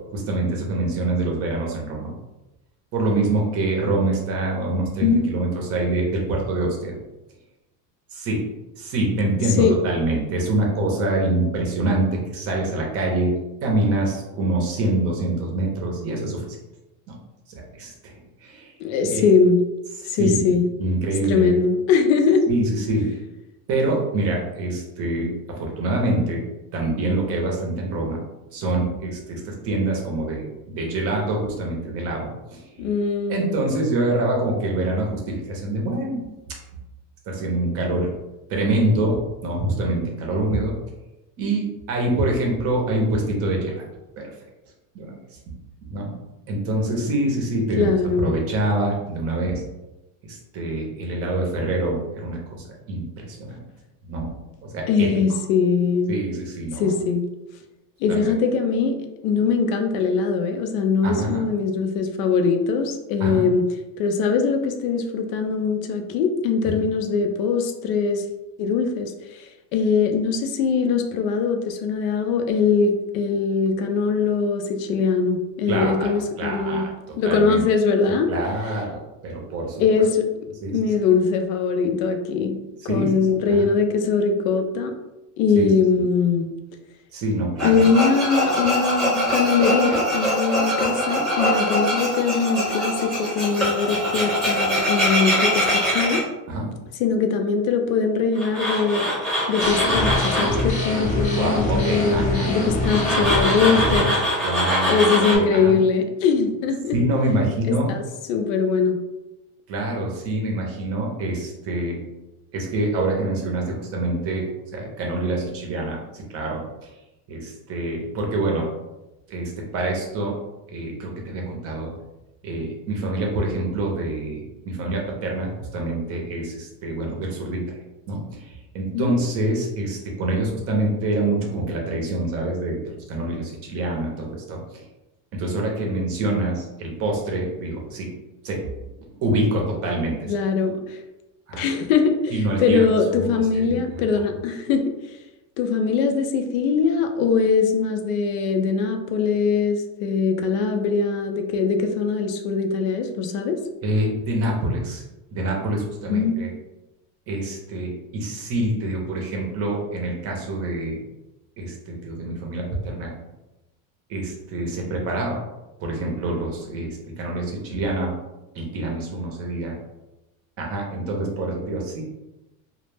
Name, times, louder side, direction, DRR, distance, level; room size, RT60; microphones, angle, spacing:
voice 1, 0.1-2.1 2.9-6.9 8.1-8.4 8.8-13.3 13.6-16.6 17.5-18.1 18.4-18.7 19.0-19.2 20.0-21.5 22.5-23.1 23.7-26.4 26.7-28.2 28.5-32.6 33.3-36.2 37.3-38.1 38.5-40.7 41.4-43.7 44.2-44.3 44.9-45.1 45.9-46.1 46.5-47.9 48.2-49.6 50.3-52.6 52.9-53.6 54.0-54.3 54.7-55.1 56.1-56.9 58.1-58.3 61.0-61.4 63.2-63.5 66.6-66.8 75.7-76.1 76.4-76.9 77.2-77.7 78.3-79.8 80.6-80.8 82.9-83.1 83.5-83.7 85.6-85.7 87.1-87.8 96.5-96.7 101.3-102.5 102.9-103.0 103.9-104.1 104.4-105.8 106.9-107.9 109.7-112.0 112.5-116.6 117.3-118.7 119.3-120.4 120.7-121.9 122.4-127.8 128.1-134.6 135.3-138.1 138.4-138.6 139.1-140.3 141.5-141.6 142.3-142.9 143.1-144.0 144.3-144.4 153.8-155.0 155.3-156.5 157.3-161.0 161.6-163.1 164.1-165.4 165.8-168.1 168.5-169.7 170.6-172.0, right 2 dB, 35° right, 0 dB, 0.6 m, -25 dB
voice 2, 5.0-5.3 9.6-9.8 18.8-19.6 20.0-20.6 21.2-22.4 32.8-33.6 47.8-48.3 54.9-56.1 56.8-57.2 58.0-58.9 59.2-63.7 64.0-68.2 68.6-76.9 77.2-78.3 79.8-80.2 80.7-82.6 82.8-84.9 85.4-86.5 87.6-96.2 97.0-99.1 99.5-104.1 104.9-107.0 107.7-108.0 108.3-109.0 128.9-129.2 140.3-141.0 141.5-144.8 145.6-153.6 156.1-156.4, left 5 dB, 80° left, 6 dB, 0.5 m, -21 dB
Tools, 87.6-96.2 98.3-100.6 102.8-105.4, equal, ahead, 0.8 m, -23 dB
sound 1, 99.6-104.0, left 2 dB, 20° left, 0.4 m, -24 dB
2.1 x 2.0 x 3.2 m, 0.99 s
cardioid pair, 150°, 40 cm